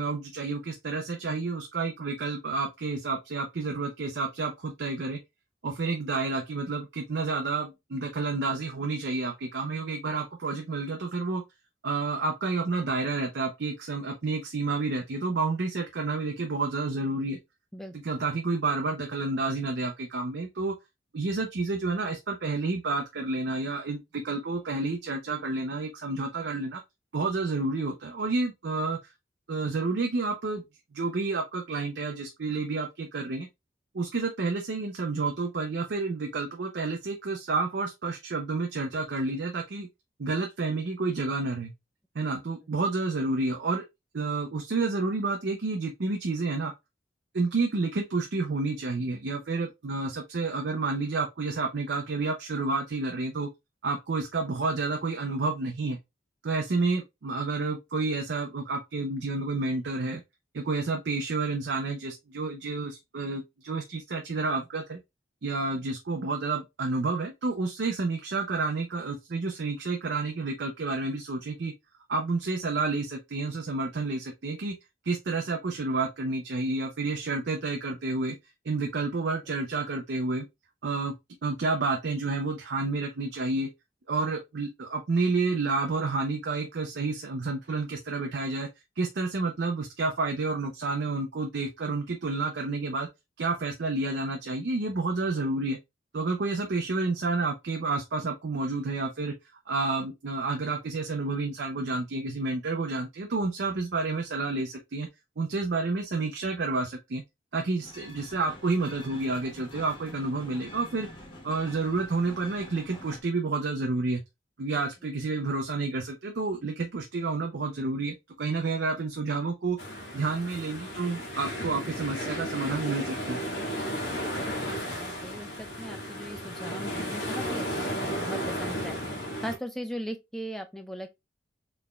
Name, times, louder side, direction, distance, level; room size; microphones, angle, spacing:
voice 1, 0.0-5.2 5.6-11.4 11.8-17.4 17.9-20.7 21.1-26.8 27.1-29.0 29.5-30.6 30.9-33.5 33.9-39.9 40.2-41.7 42.1-43.8 44.1-46.7 47.3-53.5 53.8-56.0 56.4-60.2 60.5-65.0 65.4-71.7 72.1-74.7 75.0-78.3 78.6-80.4 80.8-81.1 81.4-83.7 84.1-88.7 89.0-93.1 93.4-95.8 96.1-99.3 99.7-105.1 105.4-107.2 107.5-111.1 111.4-114.2 114.6-119.8 120.1-123.4, right 3 dB, 70° right, 0.5 m, -30 dB
Steam Train at Crossing, 107.8-113.2, left 1 dB, 25° left, 0.9 m, -46 dB
sound 1, 119.8-129.6, equal, 75° left, 1.4 m, -34 dB
voice 2, 124.2-129.0 129.4-131.1, equal, ahead, 0.4 m, -39 dB
4.0 x 3.4 x 2.2 m
head